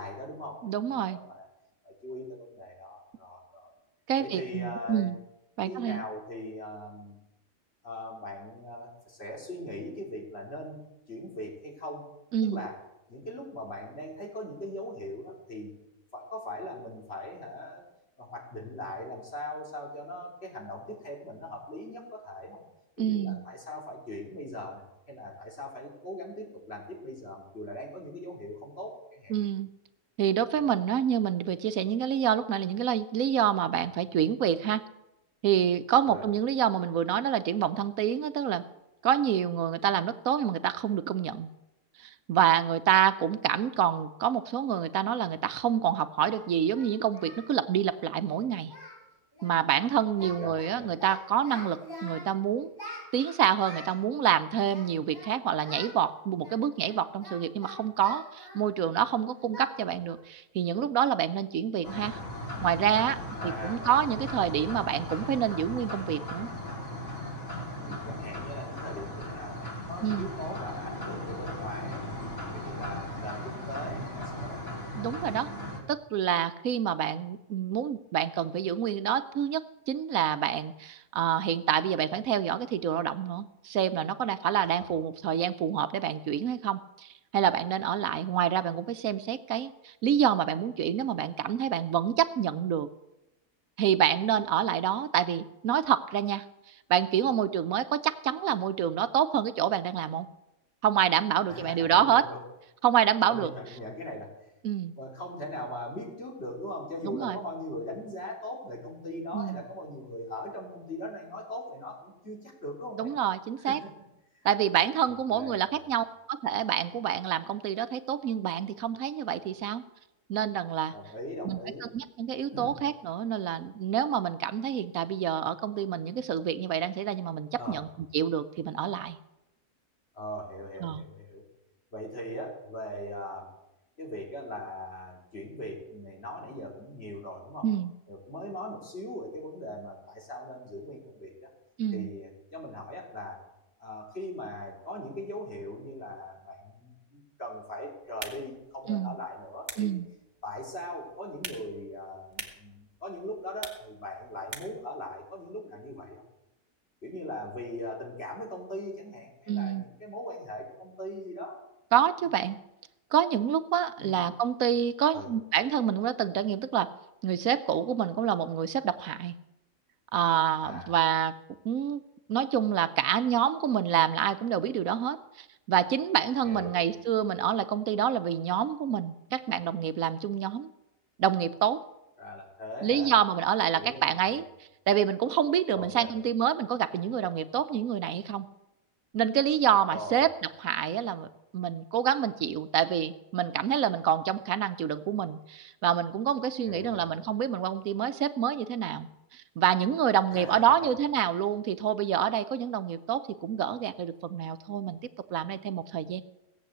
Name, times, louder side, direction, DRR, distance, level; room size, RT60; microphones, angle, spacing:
voice 1, 0.0-1.4 1.8-3.7 4.2-5.1 5.7-7.2 7.8-10.8 11.1-12.1 12.4-12.7 13.1-15.7 16.1-17.8 18.2-22.6 23.0-24.8 25.1-29.3 36.1-36.2 50.2-50.9 63.4-64.3 67.8-72.1 72.5-74.6 84.8-84.9 101.5-102.4 103.2-104.3 105.0-113.1 113.5-113.9 115.3-115.9 120.9-121.9 122.5-122.7 127.6-127.8 130.1-131.4 131.9-133.5 134.0-137.7 138.1-141.5 141.9-143.4 143.8-150.0 150.4-156.2 157.0-161.6 162.2-162.3 164.0-164.2 165.1-165.3 170.6-170.9 176.4-176.8 182.2-183.1 183.7-184.2 185.7-186.1 189.9-190.2 196.7-197.1 200.3-200.8, left 1 dB, 45° left, -1 dB, 3.7 m, -40 dB
voice 2, 0.6-1.2 4.1-5.2 5.6-6.0 12.3-12.6 23.0-23.4 29.3-29.7 30.2-34.8 35.4-38.6 39.0-41.5 42.0-48.7 49.4-52.7 53.1-62.2 62.6-66.5 70.0-70.3 74.9-75.5 75.9-79.6 79.9-92.9 93.8-96.4 96.9-100.3 100.8-102.2 102.8-103.5 104.6-104.9 107.0-107.4 109.3-109.6 113.0-113.8 114.4-119.8 120.3-120.9 121.4-127.9 128.1-129.2 130.8-131.0 137.6-137.9 141.8-142.1 148.9-149.2 149.8-150.1 159.5-159.8 161.9-162.6 163.1-166.9 167.2-169.4 170.1-171.3 171.6-172.0 172.3-180.7 181.2-181.8 182.8-184.4 184.9-188.5 189.1-190.3 190.6-205.0 205.3-206.2, right 10 dB, 80° right, 13 dB, 1.1 m, -27 dB
Singing, 45.5-45.6 46.3-47.5 47.8-48.0 48.3-48.4 48.7-49.0 49.3-49.5 49.8-50.7 51.0-52.3 52.8-54.0 54.6-55.3 55.6-55.9 56.4-59.1 59.5-59.7 60.1-60.3 60.7-60.8 61.3-61.5, equal, 15° left, 5.4 m, -44 dB
sound 1, 61.8-75.8, left 1 dB, 75° left, 5.2 m, -37 dB
sound 2, 148.0-154.9, right 4 dB, 55° right, 1.7 m, -46 dB
17.5 x 7.6 x 7.9 m, 0.92 s
omnidirectional pair, 1.4 m